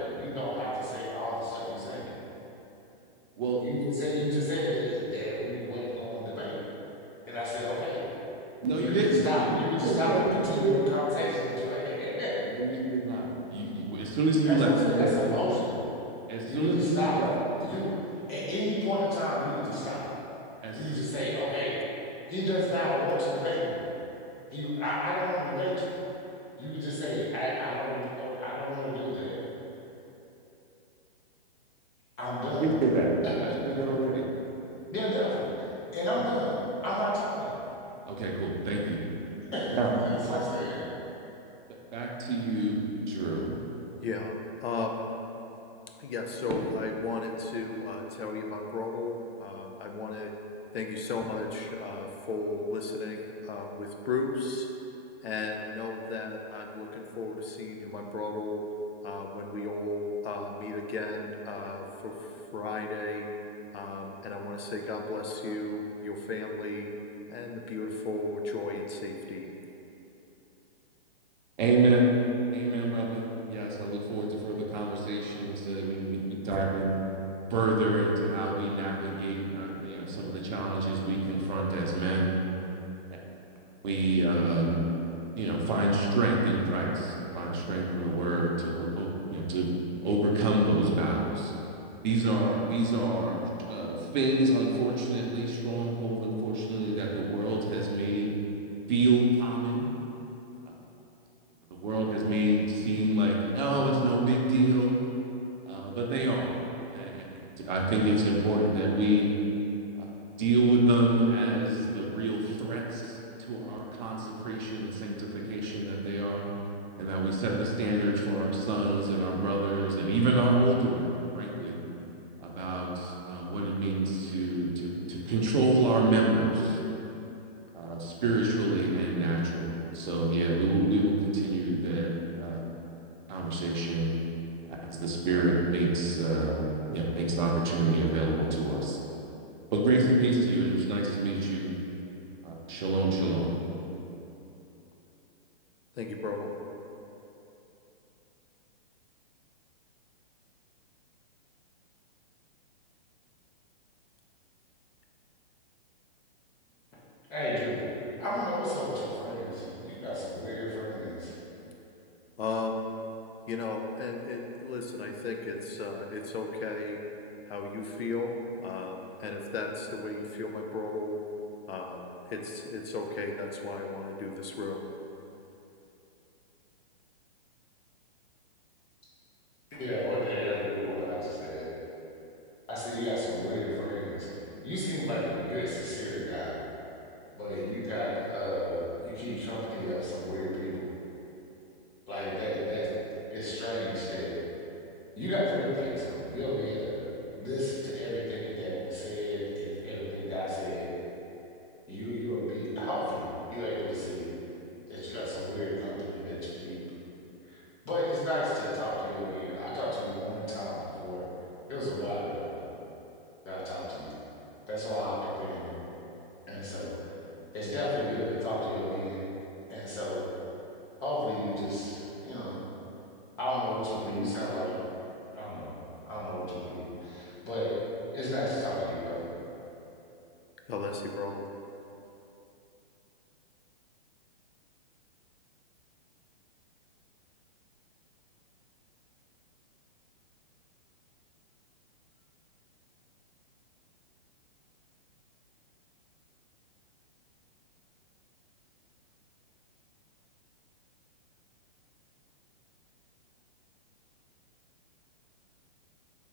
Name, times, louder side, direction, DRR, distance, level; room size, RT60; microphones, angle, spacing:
voice 1, 0.0-2.1 3.6-6.6 7.3-8.1 8.8-12.6 14.4-15.8 16.5-17.2 17.6-17.9 18.3-20.1 20.7-21.7 22.3-23.8 24.5-25.9 26.6-29.4 32.2-32.7 33.2-33.8 34.9-37.6 39.4-40.9 157.3-157.8 158.2-161.3 179.7-181.7 182.7-184.3 184.6-186.6 187.3-190.9 192.1-192.9 193.3-194.3 195.2-197.1 197.4-200.9 201.9-204.3 204.9-206.8 207.5-211.2 211.7-212.5 213.5-214.1 214.7-215.7 216.5-217.1 217.5-219.2 219.7-220.2 221.0-222.6 223.4-224.8 225.3-225.7 226.1-227.7 228.1-229.3, left 1 dB, 10° left, -8 dB, 0.3 m, -32 dB
voice 2, 8.6-9.2 9.5-9.6 9.8-10.8 12.5-15.1 16.3-17.4 20.6-21.0 32.5-33.1 33.4-34.3 38.1-39.0 39.8-39.9 40.3-40.4 41.9-43.5 71.6-72.1 72.5-77.0 77.5-82.4 83.8-84.8 85.4-89.7 90.0-91.5 92.0-93.4 93.7-98.3 98.9-99.9 100.7-100.8 101.7-105.0 105.7-106.6 106.9-107.2 107.6-109.3 110.4-116.5 117.0-121.8 122.4-126.8 127.7-132.6 133.3-134.1 134.7-139.0 139.7-141.7 142.4-143.5, right 2 dB, 50° right, -1 dB, 0.7 m, -27 dB
voice 3, 44.0-45.0 46.0-50.3 50.7-54.7 55.2-58.6 59.0-63.3 63.7-66.9 67.3-69.5 145.9-146.5 162.4-162.8 163.5-167.0 167.5-171.2 171.7-174.9 230.7-231.4, left 3 dB, 75° left, 3 dB, 0.6 m, -35 dB
3.5 x 2.7 x 4.6 m, 3.0 s
hypercardioid pair, 140°, 30 cm